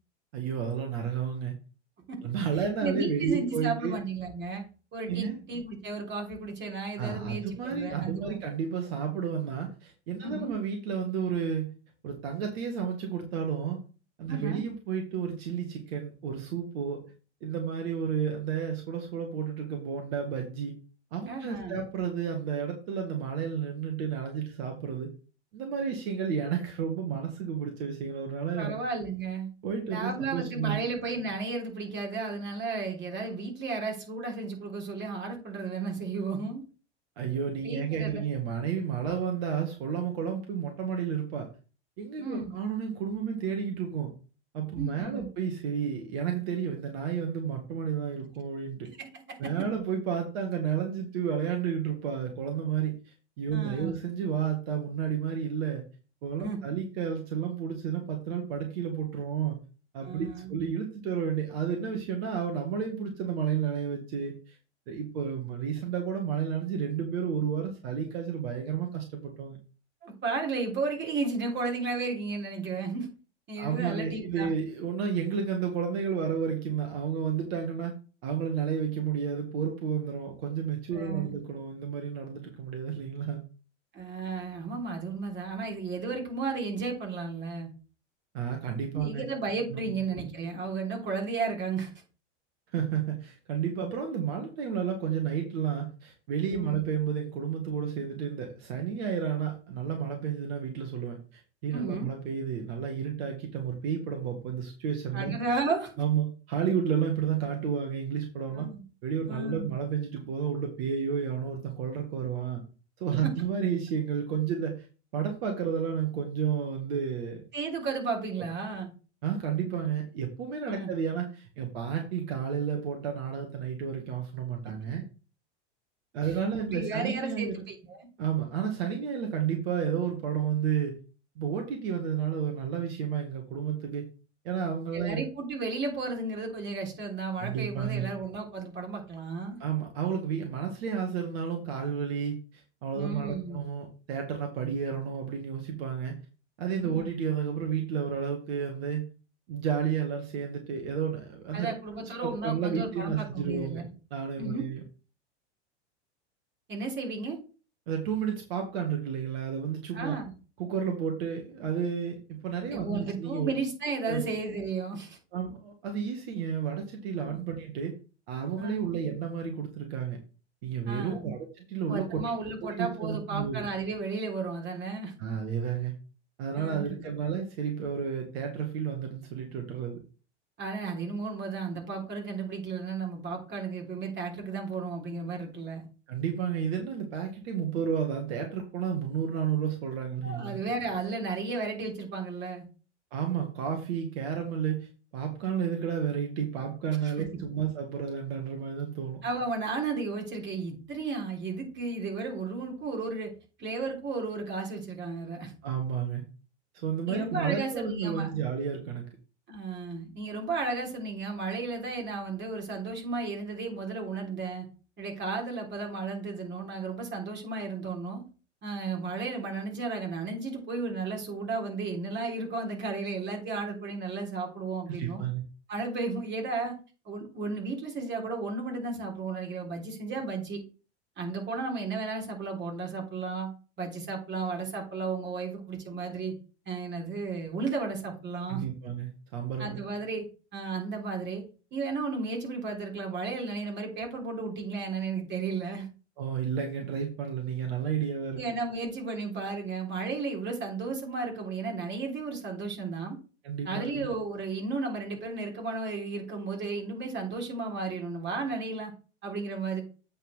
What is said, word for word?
ஐயோ! அதெல்லாம் நரகம்ங்க. நீங்க மழைனாலே வீட்ல வெளிய செஞ்சு சாப்பிட போயிட்டு மாட்டீங்களாங்க? ஒரு டீ ஏங்க? டீ குடிச்சேன், ஒரு காஃபி குடிச்சேன், நான் அ ஏதாவது அது முயற்சி மாரி பண்றேன். அது அந்த மாரி மாரி. கண்டிப்பா சாப்பிடுவேன் தான். என்னதான் ம்ஹ்ம். நம்ம வீட்ல வந்து ஒரு ஒரு தங்கத்தையே சமைச்சு குடுத்தாலும், அந்த ஆஹ. வெளிய போயிட்டு ஒரு சில்லி சிக்கன், ஒரு சூப்போ, இந்த மாரி ஒரு அந்த சுட சுட போட்டுட்டு இருக்க போண்டா, பஜ்ஜி, அவங்க ஆஹா. சாப்பிடுறது, அந்த இடத்துல அந்த மழையில நின்னுட்டு நனஞ்சுட்டு சாப்பிடுறது, இந்த மாரி விஷயங்கள் எனக்கு ரொம்ப மனசுக்கு புடிச்ச விஷயங்கள். அதனால எனக்கு பரவால்லங்க. போயிட்டு வந்தா நார்மலா வந்து சந்தோஷமா மழையில இருக்கும். போய் நனையறது பிடிக்காது. அதனால ஏதாவது வீட்ல யாராவது சூடா செஞ்சு குடுக்க சொல்லி ஆர்டர் பண்றது வேணா செய்வோம். ஐயோ! நீங்க ஏன் வீட்ல கேட்கிறீங்க? என் மனைவி மழை வந்தா சொல்லாம கொள்ளாம போய் மொட்டை மாடியில இருப்பா. எங்க இவள ம். காணோம்னு எங்க குடும்பமே தேடிக்கிட்டு இருக்கோம். அப்ப மேல ம்ஹ்ம். போய் சரி எனக்கு தெரியும் இந்த நாய் வந்து மொட்டை மாடியில தான் இருக்கும் அப்டின்ட்டு. மேல போய் பார்த்தா அங்க நெளஞ்சிட்டு விளையாண்டுகிட்டு இருப்பா குழந்தை மாரி. ஐயோ! ஆ. தயவு செஞ்சு வா அத்தா முன்னாடி மாரி இல்ல. இப்போலாம் ம். சளி காய்ச்சல்லாம் புடிச்சதுன்னா பத்து நாள் படுக்கையில போட்டுரும். அப்டின்னு ம். சொல்லி இழுத்துட்டு வர வேண்டிய அது என்ன விஷயம்னா, அவ நம்மளையும் புடிச்சு அந்த மழையில நனைய வச்சு இப்போ ம ரீசென்ட்டா கூட மழையில நனஞ்சு ரெண்டு பேரும் ஒரு வாரம் சளி, காய்ச்சல் பயங்கரமா கஷ்டப்பட்டோங்க. பாருங்களேன், இப்போ வரைக்கும் நீங்க சின்ன குழந்தைங்களாவே இருக்கீங்கன்னு நெனைக்கிறேன். நீங்க வந்து ஆமாங்க. நல்ல டீம் இது தான். இன்னும் எங்களுக்கு அந்த குழந்தைகள் வர வரைக்கும் தான். அவங்க வந்துட்டாங்கன்னா, அவங்கள நெலைய வைக்க முடியாது. பொறுப்பு வந்துரும். கொஞ்சம் மெச்சூர்டா அ. நடந்துக்கணும். இந்த மாரி நடந்துட்டு இருக்க முடியாது இல்லைங்களா? ஆ ஆமாமா. அது உண்மதான். ஆனா இது எதுவரைக்குமோ அத என்ஜாய் பண்ணலாம்ல. ஆ கண்டிப்பாங்க. நீங்க தான் பயப்படுறீங்கன்னு நெனைக்கிறேன். அவங்க இன்னும் குழந்தையா இருக்காங்க. கண்டிப்பா. அப்புறம் இந்த மழை டைம்லலாம் கொஞ்சம் நைட்லாம் வெளிய மழை ம். பெய்யும்போது எங்க குடும்பத்து கூட சேர்ந்துட்டு இந்த சனி, ஞாயிறு ஆனா நல்லா மழை பெஞ்சதுன்னா வீட்ல சொல்லுவேன். "ஏய் நல்லா ம்ஹ்ம். மழை பெய்யுது. நல்லா இருட்டாக்கிட்டு நம்ம ஒரு பேய் படம் பார்ப்போம் இந்த சிச்சுவேஷன்ல." அடடா! ஆமா. ஹாலிவுட்லலாம் இப்படிதான் காட்டுவாங்க. இங்கிலீஷ் படம்லாம். ம். வெளிய ஒரு நல்ல ம். மழை பெஞ்சுட்டு போதா, உள்ள பேயோ எவனோ ஒருத்தன் கொல்றக்கு வருவான். ஸோ அந்த மாரி விஷயங்கள் கொஞ்சம் இந்த படம் பார்க்கறதெல்லாம் எனக்கு கொஞ்சம் வந்து சேர்ந்து உட்காந்து பார்ப்பீங்களா? ஆ கண்டிப்பாங்க. எப்பவுமே அ. நடக்காது. ஏன்னா, எங்க பாட்டி காலையில போட்டா நாடகத்த நைட்டு வரைக்கும் ஆஃப் பண்ண மாட்டாங்க. அதனால இந்த அப்படி வேற சனி, யார ஞாயிறு சேர்த்துப்பீங்க? ஆமா. ஆனா சனி, ஞாயிறுல கண்டிப்பா ஏதோ ஒரு படம் வந்து இப்போ ஓடிடி வந்ததுனால ஒரு நல்ல விஷயமா எங்க குடும்பத்துக்கு ஏன்னா அவங்கலாம் என் எல்லாரையும் கூட்டி வெளியில போறதுங்கிறது கொஞ்சம் கஷ்டம் தான். மழை பெய்யும்போது கண்டிப்பாங்க. எல்லாரும் ஒண்ணா உட்காந்து படம் பார்க்கலாம். ஆமா. அவங்களுக்கு வி மனசுலயே ஆசை இருந்தாலும் கால் வலி, அவ்வளோ தூரம் ம். நடக்கணும், தியேட்டர்னா படி ஏறணும் அப்படின்னு யோசிப்பாங்க. அதே இந்த ம். ஓடிடி வந்ததுக்கப்புறம் வீட்ல ஓரளவுக்கு வந்து ஜாலியா எல்லாரும் சேர்ந்துட்டு ஏதோ ஒண்ணு அந்த அதான் குடும்பத்தோட ஒண்ணா சூப்பர்லாம் உட்காந்து ஒரு வீட்லயே படம் நான் பார்க்க செஞ்சுருவோங்க. முடியுதுல்ல. நானும் என் ம்ஹ்ம். மனைவியும். என்ன செய்வீங்க? அந்த ரெண்டு மினிட்ஸ் பாப்கார்ன் இருக்கு இல்லைங்களா? அத வந்து ஆ. சும்மா குக்கர்ல போட்டு அது இப்ப நெறைய உங்களுக்கு வந்துருச்சு. நீங்க ரெண்டு மினிட்ஸ் தான் ஏதாவது செய்ய தெரியும். ஆமா. அது ஈஸிங்க. வடச்சட்டியில ம். ஆன் பண்ணிட்டு, அவங்களே ஆ. உள்ள எண்ணெய் மாரி குடுத்துருக்காங்க. நீங்க ஆ. வெறும் வடச்சட்டியில உள்ள மொத்தமா கொட்டிட்டு உள்ள மூணு போட்டா நிமிஷம் போதும். மட்டும் பாப்கார்ன் அதுவே வெளியில வரும் அதானே? ஆ அதேதாங்க. அதனால அது ம். இருக்கறனால, சரி இப்ப ஒரு தியேட்டர் ஃபீல் வந்துருன்னு சொல்லிட்டு விட்டுறது. ஆனா அது என்னமோ உண்மதான். அந்த பாப்கார்னும் கண்டுபிடிக்கலன்னா, நம்ம பாப்கார்னுக்கு எப்பயுமே தியேட்டருக்கு தான் போணும் அப்படிங்கிற மாரி இருக்குல்ல. கண்டிப்பாங்க. இது என்ன இந்த பாக்கெட்டே ரூ. முப்பது தான். தியேட்டருக்கு போனா முந்நூறு, நானூறு சொல்றாங்க இல்லைங்களா? அது வேற. அதுல நெறைய வெரைட்டி வச்சிருப்பாங்கல்ல. ஆமா. காஃபி, கேரமலு, பாப்கார்ன்ல எதுக்குடா வெரைட்டி? பாப்கார்ன்னாலே சும்மா சாப்பிடுறது தான்டான்ற மாரி தான் தோணும். ஆமாமா. நானும் அத யோசிச்சிருக்கேன். இத்தனையா? எதுக்கு? இது வேற ஒரு ஒண்ணுக்கும் ஒரு ஒரு ஃப்ளேவருக்கும் ஒரு ஒரு காசு வச்சிருக்காங்க வேற. ஆமாங்க. ஸோ இந்த நீங்க மாரி ரொம்ப அழகா சொன்னீங்க. மழைக்காலங்கள் ம வந்து ஜாலியா இருக்கும் எனக்கு. ஆ நீங்க ரொம்ப அழகா சொன்னீங்க. மழையில தான் நான் வந்து ஒரு சந்தோஷமா இருந்ததே முதல்ல உணர்ந்தேன். என்னுடைய காதல் அப்பதான் மலர்ந்ததுன்னும், நாங்க ரொம்ப சந்தோஷமா இருந்தோன்னும், அ மழையில ம நனைஞ்சா நாங்க நனைஞ்சுட்டு போய் ஒரு நல்லா சூடா வந்து என்னலாம் இருக்கோ அந்த கடையில எல்லாத்தையும் ஆர்டர் பண்ணி நல்லா சாப்பிடுவோம் அப்படின்னும். கண்டிப்பாங்க. மழை பெய்யும் ஏன்னா, ஒன் ஒண்ணு வீட்ல செஞ்சா கூட ஒண்ணு மட்டும் தான் சாப்பிடுவோம்னு நெனைக்கிறேன். பஜ்ஜி செஞ்சா பஜ்ஜி. அங்க போனா நம்ம என்ன வேணாலும் சாப்பிடலாம். போண்டா சாப்பிடலாம், பஜ்ஜி சாப்பிடலாம், வடை சாப்பிடலாம். உங்க ஒய்ஃப்க்கு பிடிச்ச மாதிரி அ என்னது உளுந்த வடை சாப்பிடலாம். கண்டிப்பாங்க. சாம்பார் வடை. அந்த மாதிரி அ அந்த மாதிரி. நீங்க வேணா ஒண்ணு முயற்சி பண்ணி பார்த்துருக்கலாம். வளையல் நனையிற மாரி பேப்பர் போட்டு விட்டீங்களா என்னன்னு எனக்கு தெரியல. ஓ! இல்லங்க ட்ரை பண்ணல. நீங்க நல்ல ஐடியாவா நீங்க இருக்கு. வேணா முயற்சி பண்ணி பாருங்க. மழையில இவ்ளோ சந்தோஷமா இருக்க முடியும். ஏன்னா நனையிறதே ஒரு சந்தோஷம் தான். கண்டிப்பாங்க. அதுலயும் ஒரு இன்னும் நம்ம ரெண்டு பேரும் நெருக்கமானவ இருக்கும்போது, இன்னுமே சந்தோஷமா மாறிரும். "வா நனையலாம்." அப்படிங்கிற மாதிரி.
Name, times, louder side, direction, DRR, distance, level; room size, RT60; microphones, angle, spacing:
voice 1, 0.3-1.5 2.2-3.9 5.1-5.4 7.0-11.7 12.0-13.8 14.2-17.0 17.4-20.7 21.1-25.1 25.5-28.8 29.6-30.8 37.2-41.5 42.0-44.1 44.5-48.9 49.4-55.8 56.2-59.6 59.9-64.6 64.9-69.6 73.6-77.9 78.2-83.4 88.3-89.2 89.7-90.2 92.7-105.3 106.0-108.7 109.0-112.6 113.0-114.9 115.1-117.4 119.2-125.0 126.1-127.6 128.2-130.9 131.4-134.0 134.5-135.2 137.4-138.1 139.6-146.2 146.6-149.1 149.5-151.7 152.2-153.8 154.1-154.8 157.9-160.2 160.6-163.5 164.1-164.4 165.3-167.9 168.3-170.2 170.6-172.2 172.8-173.6 175.2-175.9 176.4-180.0 186.1-190.6 193.1-199.2 205.6-206.2 206.7-209.1 224.9-225.4 238.5-239.8 246.2-248.4 253.4-254.1, right 8 dB, 60° right, 3 dB, 1.9 m, -31 dB
voice 2, 2.8-4.6 4.9-8.4 10.2-10.6 14.3-14.6 21.3-21.8 28.6-29.5 29.9-36.6 37.6-38.2 42.2-42.5 44.8-45.3 48.9-49.5 53.5-54.0 56.4-56.6 60.0-60.6 70.0-73.1 73.5-74.5 80.9-81.3 83.9-87.7 88.9-91.9 96.6-96.8 101.7-102.1 105.1-105.9 108.6-108.8 109.3-109.7 113.2-113.3 117.5-118.9 120.7-120.9 126.7-128.1 134.9-139.6 142.9-143.6 146.8-147.0 151.5-153.9 154.4-154.7 156.7-157.4 159.9-160.3 162.7-165.2 167.2-167.4 168.6-168.9 170.9-171.2 171.9-175.1 176.5-177.0 180.6-185.9 190.2-192.7 197.3-197.4 199.2-203.3 203.6-205.5 207.1-208.3 209.5-214.7 215.0-218.2 218.6-225.2 225.7-226.7 227.1-230.6 231.2-233.5 233.8-236.3 236.7-238.6 239.6-240.3 240.5-241.4 241.7-245.9 248.4-253.2 253.7-258.9 259.2-259.8, right 4 dB, 30° right, 1 dB, 3.4 m, -34 dB
8.2 x 4.4 x 5.6 m, 0.36 s
hypercardioid pair, 90°, 34 cm